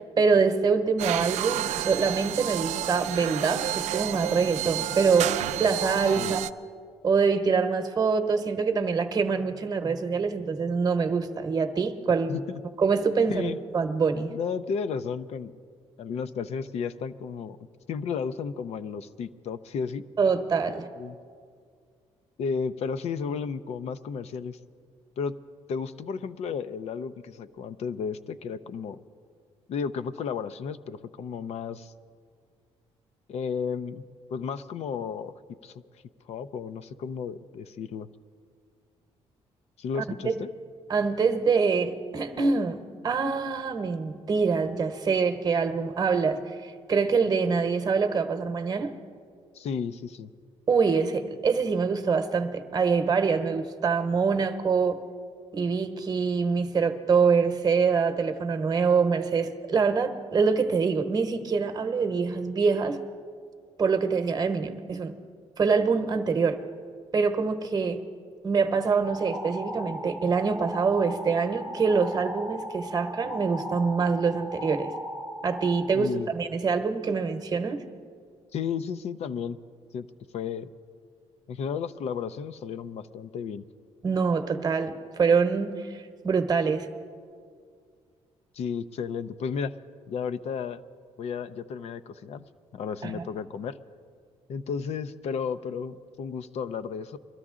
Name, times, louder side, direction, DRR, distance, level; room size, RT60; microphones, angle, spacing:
voice 1, 0.0-6.4 7.0-12.4 12.8-14.3 20.2-20.9 40.0-40.3 40.9-42.8 43.0-48.9 50.7-55.0 55.5-63.0 63.8-65.1 65.6-66.6 67.1-68.0 68.4-74.9 75.4-77.8 84.0-85.9 86.2-86.9 93.0-93.3, right 5 dB, 35° right, 7 dB, 1.0 m, -25 dB
sound 1, 1.0-6.5, right 13 dB, 85° right, 0.4 m, -30 dB
voice 2, 12.3-12.6 13.3-13.6 14.3-15.5 16.0-17.6 17.9-20.0 21.0-21.2 22.4-24.6 25.2-25.4 25.7-29.0 29.7-31.9 33.3-34.0 34.3-35.3 35.6-35.7 36.3-38.1 39.8-40.5 49.5-50.3 75.9-76.3 78.5-79.6 79.9-80.1 80.3-80.7 81.5-83.6 88.5-89.8 90.1-90.8 91.2-92.5 92.7-93.8 94.5-97.2, left 6 dB, 65° left, 11 dB, 0.5 m, -33 dB
sound 2, 69.0-75.8, equal, 90° left, 4.0 m, -37 dB
22.0 x 13.0 x 3.7 m, 2.1 s
cardioid pair, 95°, 12 cm